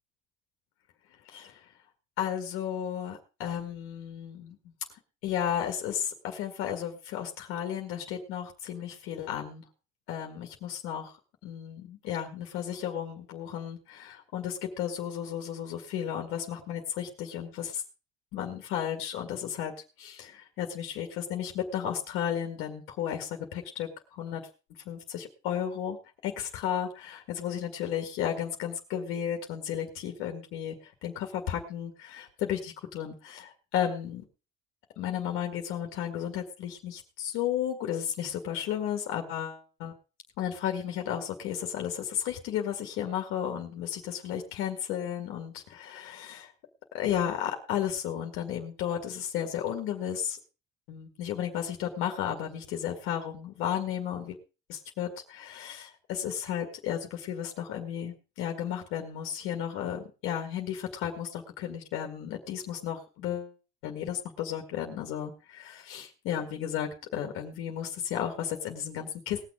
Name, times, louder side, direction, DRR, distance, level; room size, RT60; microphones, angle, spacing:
voice 1, 1.3-1.6 2.2-4.6 5.2-9.7 10.1-11.1 11.4-17.8 18.3-19.7 20.0-24.4 24.9-26.0 26.2-34.2 35.0-39.9 40.4-46.5 46.9-50.4 50.9-54.4 54.7-63.5 63.8-69.4, left 9 dB, 85° left, 4 dB, 1.9 m, -33 dB
19.5 x 6.7 x 4.9 m, 0.33 s
cardioid pair, 115°, 21 cm